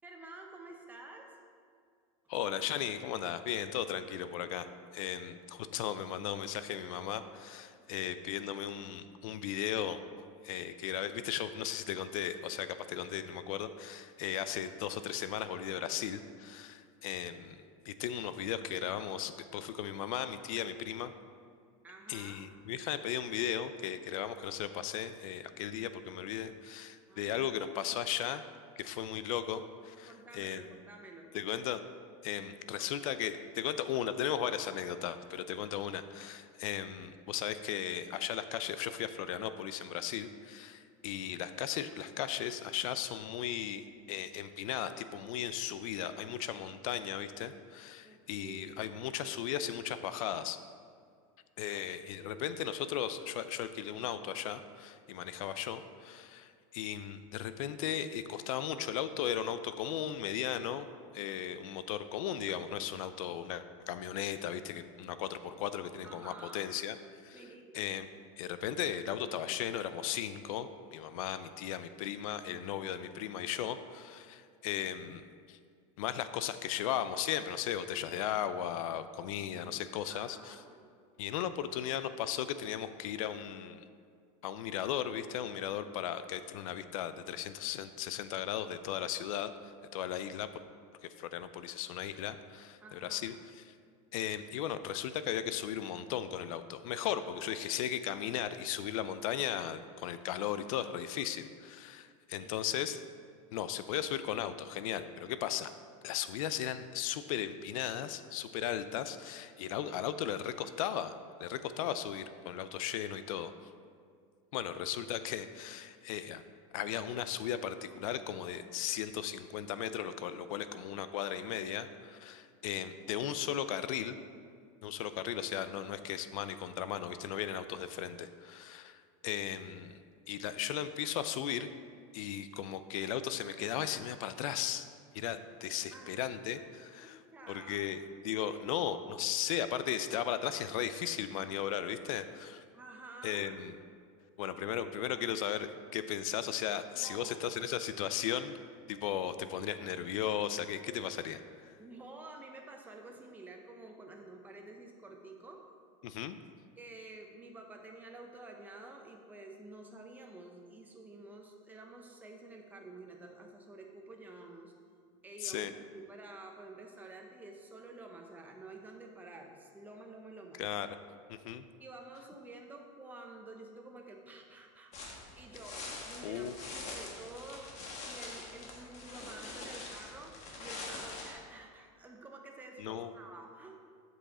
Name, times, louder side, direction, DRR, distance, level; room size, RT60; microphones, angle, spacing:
voice 1, 0.0-1.5 5.6-5.8 7.7-8.0 17.6-17.7 21.8-22.5 27.1-27.4 30.1-31.4 32.8-33.1 48.0-48.7 51.7-51.8 52.1-52.5 66.0-66.7 67.3-67.7 68.5-68.6 80.1-80.9 92.8-93.3 102.4-102.7 135.9-136.1 137.0-137.8 138.3-138.6 142.7-143.6 147.0-147.5 151.8-155.6 156.8-164.7 165.2-170.6 171.8-183.7, right 2 dB, 10° right, 2 dB, 0.8 m, -50 dB
voice 2, 2.3-10.0 10.4-21.1 22.1-28.4 28.8-30.7 31.3-31.8 32.2-50.6 51.6-60.9 61.1-67.0 67.2-67.4 67.7-68.1 68.4-75.6 76.0-80.5 81.2-83.8 84.4-90.5 91.2-93.3 94.1-103.0 103.5-105.7 106.0-111.1 111.4-113.5 114.5-116.4 116.7-124.2 124.8-129.0 129.2-129.9 130.3-131.7 132.1-134.8 135.1-137.2 137.5-138.0 138.2-142.6 143.2-143.7 144.4-148.6 148.9-151.4 156.0-156.4 165.4-165.7 170.6-170.9 171.3-171.7 176.2-176.5 182.8-183.1, left 10 dB, 75° left, 12 dB, 0.5 m, -36 dB
sound 1, 174.9-181.3, left 3 dB, 40° left, 1.3 m, -44 dB
7.5 x 5.5 x 4.2 m, 2.1 s
supercardioid pair, 135°, 18 cm